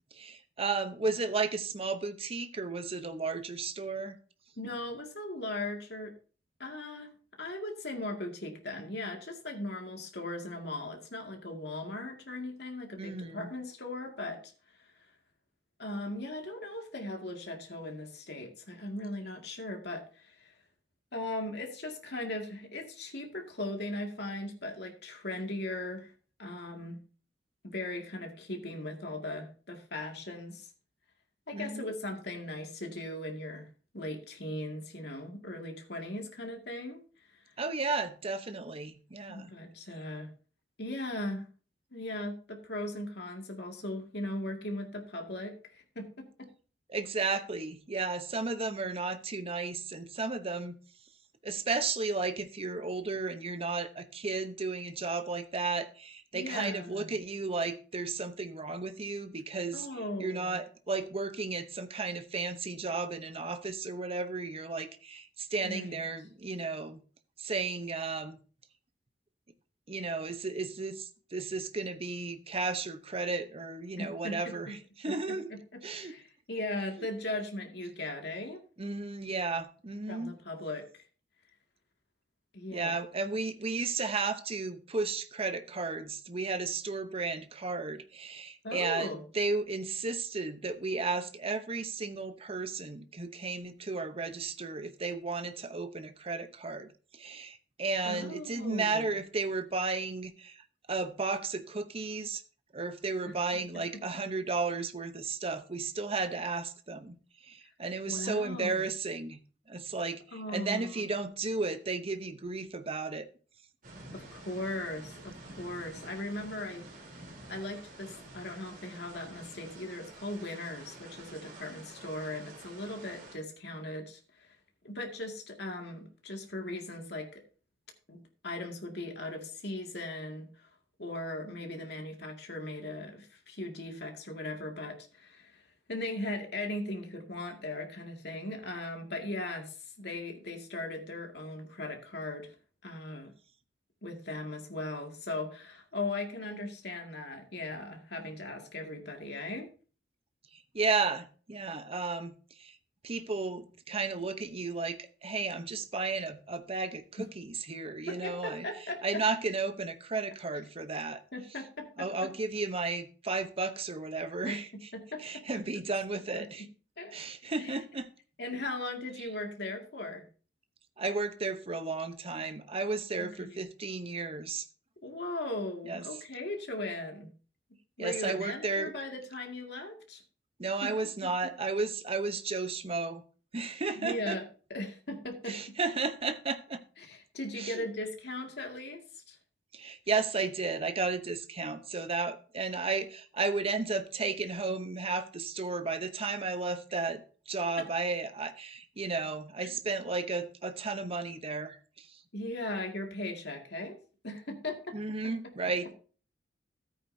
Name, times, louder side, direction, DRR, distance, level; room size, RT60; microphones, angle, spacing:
voice 1, 0.1-4.2 13.0-13.5 31.5-31.9 37.6-39.5 46.9-50.8 51.4-59.9 60.2-67.0 67.4-68.4 69.9-75.5 75.8-76.1 78.8-80.3 82.7-100.6 100.9-102.4 102.7-107.2 107.4-109.4 109.7-110.2 110.5-113.3 150.7-152.8 153.0-158.7 159.0-161.2 162.0-164.7 165.2-166.6 167.1-168.1 171.0-174.6 175.9-176.0 178.0-178.9 180.6-183.2 183.5-184.4 185.5-186.8 187.5-187.8 189.7-202.2 204.9-205.9, right 3 dB, 35° right, 9 dB, 0.9 m, -34 dB
voice 2, 4.6-6.1 6.6-7.1 7.4-14.5 15.8-20.5 21.1-26.1 26.4-27.0 27.6-30.7 31.5-33.7 33.9-37.0 39.3-40.3 40.8-41.4 41.9-46.0 46.4-46.5 56.3-57.1 59.7-60.6 65.6-66.0 74.0-74.4 75.0-75.6 75.9-78.6 80.1-81.0 82.5-83.0 88.6-89.2 98.0-99.2 103.3-103.6 108.1-108.9 110.3-111.1 114.1-117.2 117.5-124.6 124.8-127.4 128.1-130.7 131.0-135.6 135.9-142.5 142.8-143.3 144.0-149.7 157.2-157.3 158.2-159.0 161.3-162.1 164.4-164.6 164.9-165.2 166.3-166.4 167.0-167.2 167.6-167.8 168.4-170.3 173.2-173.6 175.0-177.3 178.0-180.2 180.8-180.9 184.0-184.4 184.7-185.6 187.0-189.0 189.3-189.4 197.8-197.9 199.6-199.7 202.3-204.0 204.2-205.0, left 1 dB, 65° left, 3 dB, 2.2 m, -38 dB
sound 1, 113.8-123.4, right 2 dB, 50° right, 3.6 m, -49 dB
14.0 x 8.8 x 2.7 m, 0.38 s
head